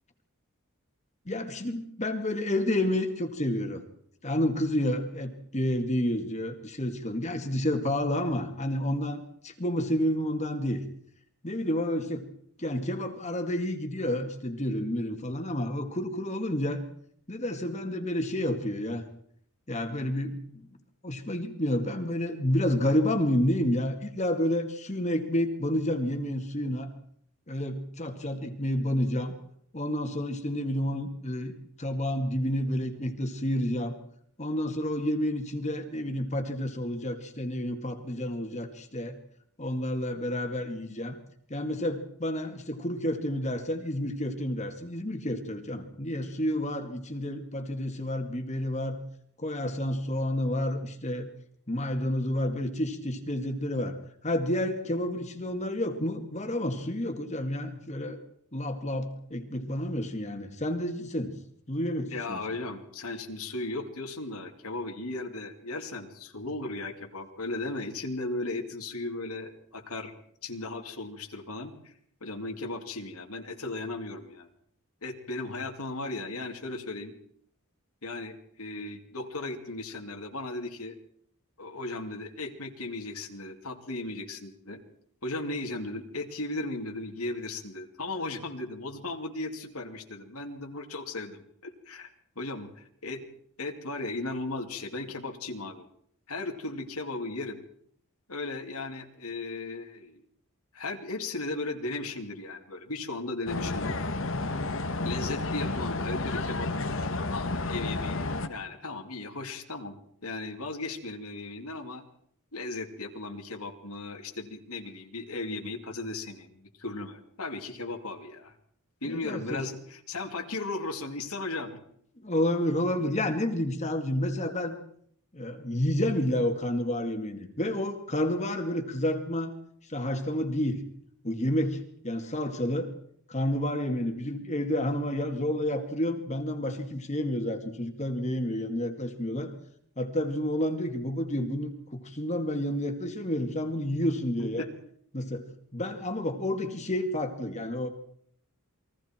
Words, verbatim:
Ya şimdi ben böyle evde yemeği çok seviyorum. İşte hanım kızıyor, hep diyor evde yiyoruz diyor, dışarı çıkalım. Gerçi dışarı pahalı ama hani ondan çıkmama sebebim ondan değil. Ne bileyim o işte yani kebap arada iyi gidiyor işte dürüm mürüm falan ama o kuru kuru olunca nedense ben de böyle şey yapıyor ya. Ya böyle bir hoşuma gitmiyor. Ben böyle biraz gariban mıyım neyim ya? İlla böyle suyuna ekmeği banacağım yemeğin suyuna. Öyle çat çat ekmeği banacağım. Ondan sonra işte ne bileyim onun e, tabağın dibine böyle ekmekle sıyıracağım. Ondan sonra o yemeğin içinde ne bileyim patates olacak işte ne bileyim patlıcan olacak işte onlarla beraber yiyeceğim. Yani mesela bana işte kuru köfte mi dersen İzmir köfte mi dersin? İzmir köfte hocam. Niye? Suyu var, içinde patatesi var, biberi var, koyarsan soğanı var, işte maydanozu var, böyle çeşit çeşit lezzetleri var. Ha diğer kebabın içinde onlar yok mu? Var ama suyu yok hocam ya. Şöyle lap lap ekmek banamıyorsun yani. Sen de cidden sulu yemek yiyorsun Ya işte. hocam sen şimdi suyu yok diyorsun da kebabı iyi yerde yersen sulu olur ya kebap. Öyle deme. İçinde böyle etin suyu böyle akar, içinde hapsolmuştur falan. Hocam ben kebapçıyım ya. Ben ete dayanamıyorum ya. Et benim hayatım var ya. Yani şöyle söyleyeyim. Yani e, doktora gittim geçenlerde. Bana dedi ki hocam dedi ekmek yemeyeceksin dedi. Tatlı yemeyeceksin dedi. Hocam ne yiyeceğim dedim. Et yiyebilir miyim dedim. Yiyebilirsin dedi. Tamam hocam dedim. O zaman bu diyet süpermiş dedim. Ben de bunu çok sevdim. Hocam et, et var ya inanılmaz bir şey. Ben kebapçıyım abi. Her türlü kebabı yerim. Öyle yani e, her hepsini de böyle denemişimdir yani böyle. Birçoğunu da denemişimdir. Lezzetli yapılan kaliteli kebap ev yemeği. Yani tamam iyi hoş tamam. Yani vazgeçmeyelim ev yemeğinden ama lezzetli yapılan bir kebap mı işte bir, ne bileyim bir ev yemeği patates yemeği bir türlü mü? Tabii ki kebap abi ya. Bilmiyorum biraz Nedense sen fakir ruhlusun İhsan hocam. olabilir olabilir. Yani ne bileyim işte abicim mesela ben e, yiyeceğim illa o karnabahar yemeğini. Ve o karnabahar böyle kızartma işte haşlama değil. O yemek yani salçalı karnabahar yemeğini. Bizim evde hanıma ya- zorla yaptırıyorum. Benden başka kimse yemiyor zaten. Çocuklar bile yemiyor. Yanına yaklaşmıyorlar. Hatta bizim oğlan diyor ki baba diyor bunun kokusundan ben yanına yaklaşamıyorum. Sen bunu yiyorsun diyor ya. Nasıl? Ben ama bak oradaki şey farklı. Yani o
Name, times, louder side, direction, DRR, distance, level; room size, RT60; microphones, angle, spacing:
voice 1, 1.3-3.8 4.2-10.8 11.4-12.2 12.6-16.8 17.3-19.0 19.7-20.6 21.0-26.9 27.5-29.3 29.7-31.5 31.8-34.0 34.4-39.2 39.6-41.2 41.5-49.0 49.4-51.3 51.7-54.0 54.2-58.2 58.5-61.3 61.7-62.4 119.1-119.6 122.2-124.7 125.3-129.5 129.9-130.8 131.2-132.9 133.3-139.5 140.0-144.6 145.1-145.5 145.7-147.9, left 1 dB, 30° left, 5 dB, 2.2 m, -30 dB
voice 2, 62.1-70.1 70.4-71.9 72.2-74.5 75.0-77.1 78.0-80.9 81.6-84.8 85.2-93.2 93.6-95.9 96.3-97.6 98.3-100.2 100.7-103.9 105.0-106.7 107.3-112.0 112.5-118.5 119.0-121.8 144.4-144.7, left 2 dB, 80° left, 3 dB, 2.8 m, -36 dB
sound 1, 103.5-108.5, left 2 dB, 60° left, 1.5 m, -31 dB
29.0 x 22.0 x 4.5 m, 0.66 s
head